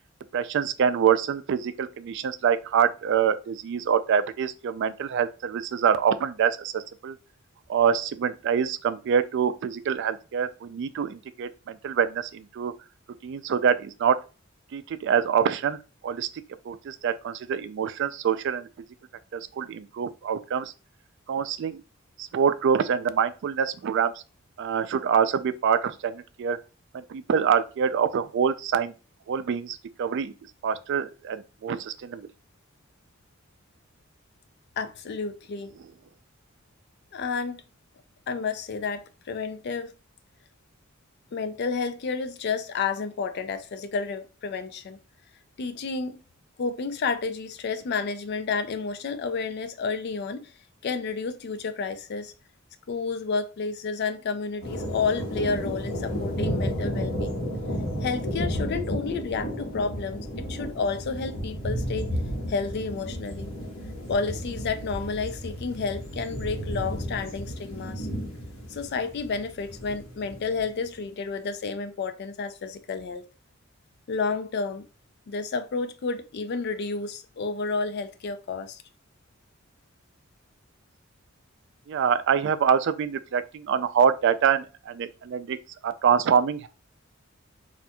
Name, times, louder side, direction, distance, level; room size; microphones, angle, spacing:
voice 1, 0.3-7.2 7.7-12.7 13.2-14.2 14.7-16.3 16.6-18.7 19.3-20.7 21.3-21.8 22.2-24.1 24.6-26.6 26.9-28.9 29.3-30.3 30.6-32.3 81.9-85.6 85.8-86.7, right 7 dB, 60° right, 0.3 m, -25 dB
voice 2, 34.8-35.7 37.1-37.6 38.3-39.9 41.3-45.0 45.6-46.2 46.6-50.5 50.8-52.3 52.9-57.4 58.0-62.1 62.5-63.5 64.1-68.1 68.7-73.3 74.1-74.9 75.3-78.8, left 4 dB, 55° left, 0.4 m, -30 dB
sound 1, 54.6-70.7, equal, 75° left, 1.1 m, -32 dB
4.3 x 2.5 x 2.2 m
head